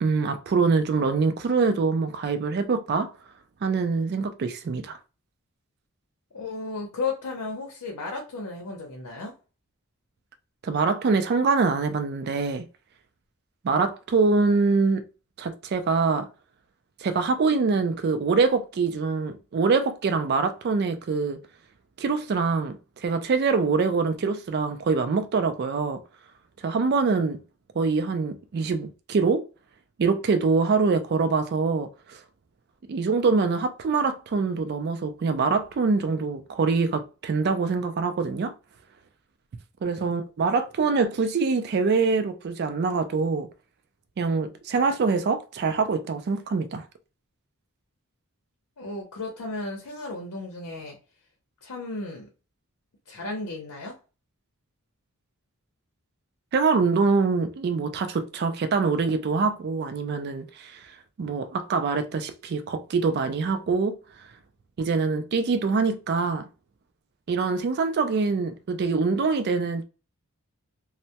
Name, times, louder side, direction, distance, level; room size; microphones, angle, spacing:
voice 1, 0.0-3.1 3.6-5.0 10.6-12.7 13.6-15.0 15.4-16.3 17.0-21.4 22.0-26.0 26.6-27.4 27.8-29.4 30.0-32.2 32.9-38.5 39.8-43.5 44.2-46.8 56.5-60.8 61.2-63.9 64.8-66.5 67.3-69.8, right 4 dB, 45° right, 0.3 m, -24 dB
voice 2, 6.3-9.3 48.8-51.0 51.6-52.3 53.1-54.0, left 3 dB, 90° left, 0.6 m, -34 dB
2.2 x 2.0 x 2.7 m
head